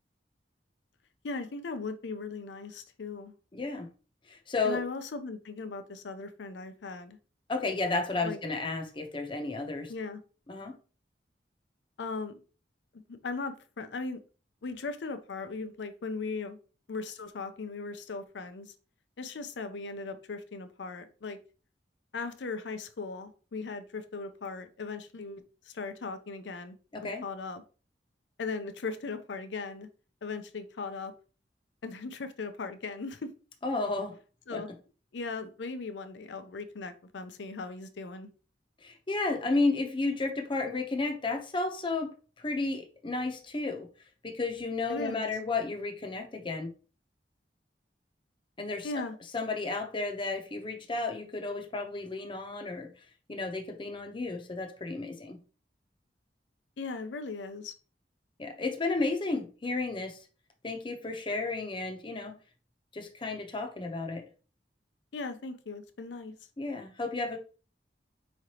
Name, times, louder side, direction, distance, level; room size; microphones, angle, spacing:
voice 1, 1.2-3.3 4.6-7.2 8.2-8.4 9.9-10.2 12.0-12.3 13.2-14.2 14.6-16.6 16.9-18.7 19.2-21.4 22.1-27.6 28.4-29.9 30.2-31.1 31.8-33.3 34.5-34.7 35.1-38.3 44.9-45.2 48.8-49.1 56.8-57.7 65.1-66.3, left 4 dB, 90° left, 0.5 m, -38 dB
voice 2, 3.5-3.9 4.3-4.8 7.5-9.9 10.5-10.8 26.9-27.3 33.6-34.2 34.5-34.6 38.8-43.9 44.2-46.7 48.6-49.0 49.3-52.9 53.3-55.4 58.4-60.2 60.6-62.4 62.9-64.3 66.6-67.4, left 3 dB, 30° left, 0.7 m, -32 dB
4.8 x 3.2 x 2.8 m
head